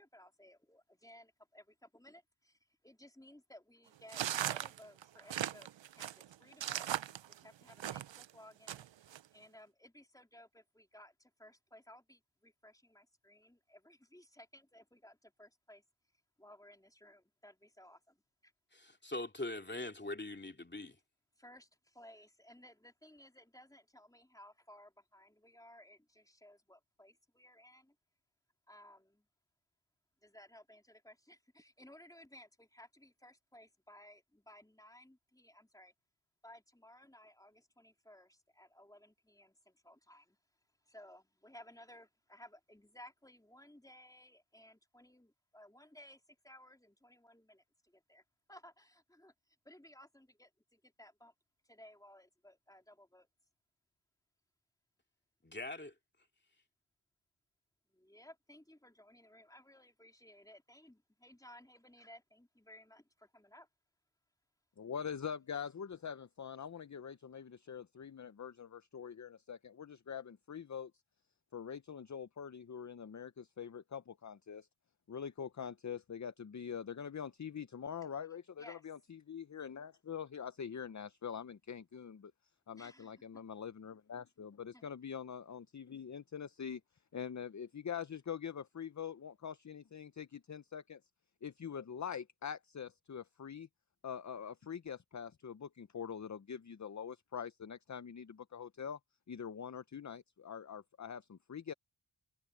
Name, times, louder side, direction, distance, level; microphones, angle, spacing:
voice 1, 0.0-6.9 7.3-15.8 16.4-18.5 21.4-27.8 28.7-29.3 30.2-35.9 36.4-40.4 40.9-48.2 48.5-51.3 51.6-53.3 57.9-63.7 78.6-78.9 82.7-83.4 84.7-84.9, left 1 dB, 10° left, 3.8 m, -59 dB
sound 1, 4.1-8.3 8.7-9.2, right 11 dB, 70° right, 0.6 m, -38 dB
voice 2, 18.7-21.0 55.4-55.9, left 2 dB, 25° left, 2.6 m, -42 dB
voice 3, 64.8-70.9 71.5-74.7 75.1-82.3 82.7-86.8 87.1-91.0 91.4-93.7 94.0-99.0 99.3-101.7, left 7 dB, 40° left, 0.7 m, -44 dB
wide cardioid pair, 65°, 46 cm